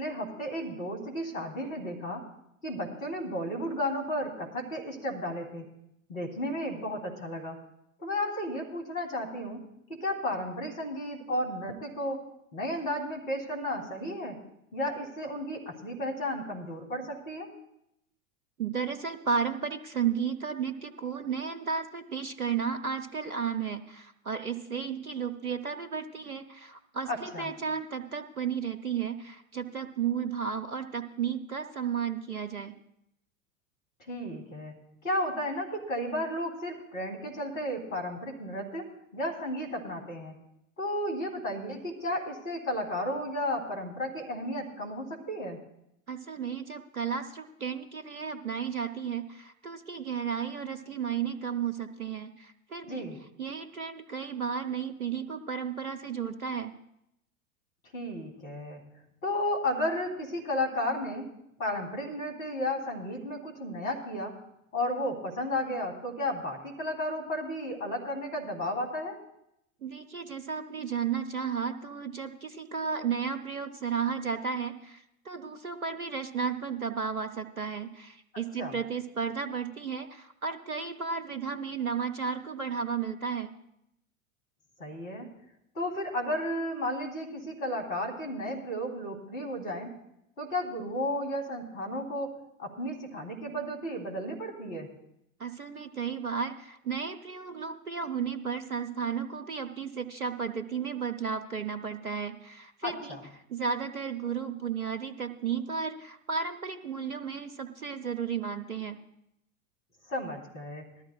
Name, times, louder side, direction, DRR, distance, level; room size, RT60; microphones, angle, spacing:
voice 1, 0.0-2.2 2.6-5.6 6.1-7.6 8.0-9.6 9.9-12.2 12.5-14.4 14.7-17.5 27.1-27.5 34.1-34.7 35.0-38.9 39.1-40.3 40.8-45.6 52.9-53.2 57.9-58.8 59.2-61.3 61.6-64.3 64.7-69.2 78.6-78.8 84.8-85.3 85.7-89.9 90.4-94.9 102.8-103.3 110.1-110.8, left 1 dB, 75° left, 2 dB, 3.0 m, -33 dB
voice 2, 18.6-32.8 46.1-53.0 53.4-56.7 69.8-83.5 95.4-103.2 103.5-109.0, right 6 dB, 90° right, 8 dB, 0.8 m, -33 dB
19.5 x 13.0 x 2.2 m, 0.79 s
figure-of-eight pair, 90°, 42 cm